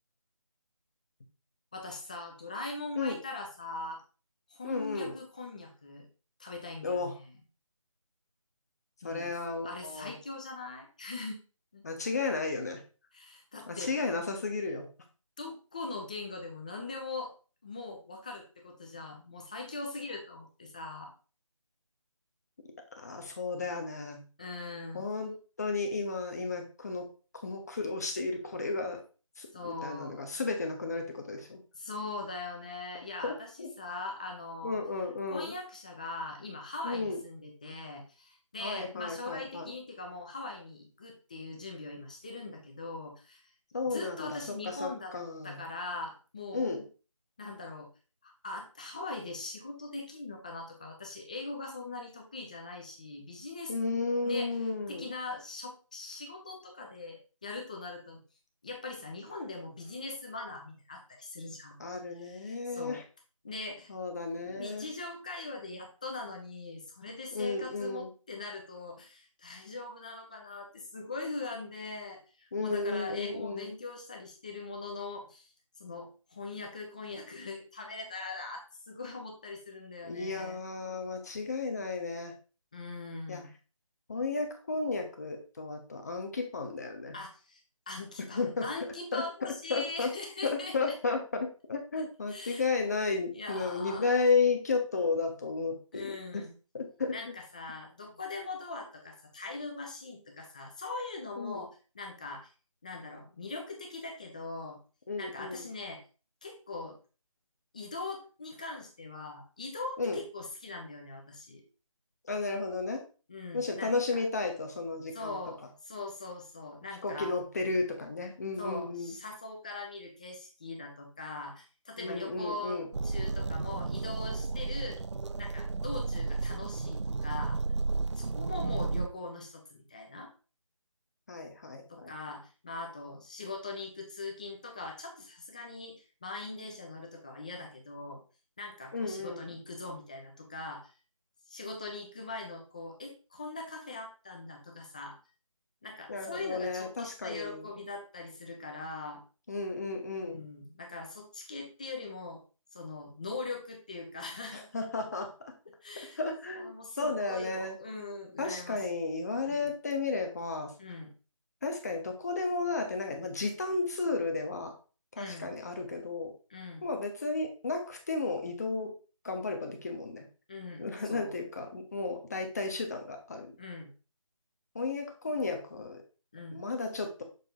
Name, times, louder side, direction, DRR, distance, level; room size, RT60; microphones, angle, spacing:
voice 1, 1.7-4.0 4.5-6.1 6.4-7.4 9.0-9.3 9.6-11.4 11.7-11.8 13.1-14.0 15.4-17.3 17.6-21.1 24.4-25.1 29.5-30.2 31.7-34.8 35.3-43.4 43.7-45.1 45.4-46.7 47.4-47.9 48.2-53.7 54.2-58.2 58.6-61.8 62.2-63.0 63.4-63.9 64.3-75.5 75.8-80.6 82.7-83.5 87.1-87.6 87.9-91.0 92.3-92.6 93.3-94.2 95.9-96.5 97.1-102.5 102.8-104.8 105.2-106.0 106.4-107.0 107.7-111.6 113.3-114.2 115.1-117.3 118.6-125.0 125.4-127.6 128.1-130.3 131.9-138.2 138.6-140.9 141.5-145.2 145.8-149.2 150.3-152.4 152.7-154.7 155.8-156.2 156.6-158.8 159.5-159.7 160.8-161.1 165.2-165.5 166.5-166.9 170.5-171.3 173.6-173.9 176.3-176.6, left 3 dB, 15° left, 2 dB, 0.6 m, -41 dB
voice 2, 4.6-5.1 6.8-7.2 9.0-10.1 11.8-12.8 13.7-14.9 23.0-24.2 24.9-27.1 27.4-29.0 29.4-31.6 33.2-33.7 34.6-35.5 36.8-37.2 38.6-39.7 43.7-44.4 44.8-45.6 46.5-46.8 53.7-55.1 61.8-63.0 63.9-64.9 67.3-68.1 72.5-73.8 80.0-82.3 83.3-83.4 84.1-87.2 88.3-88.7 89.1-89.2 89.7-90.1 90.4-96.4 96.7-97.3 101.4-101.6 105.1-105.7 110.0-110.2 112.3-113.0 113.5-115.4 117.0-119.2 122.0-122.9 131.3-132.1 138.9-139.5 146.1-147.8 149.5-150.4 154.5-155.5 156.2-157.7 158.4-160.7 161.6-164.7 165.2-166.3 166.8-168.9 169.2-170.2 170.8-173.5 174.7-176.0 176.5-177.2, left 3 dB, 30° left, 4 dB, 1.0 m, -33 dB
sound 1, 122.9-129.1, right 3 dB, 55° right, 0.5 m, -32 dB
6.8 x 3.9 x 3.9 m, 0.35 s
figure-of-eight pair, 160°, 18 cm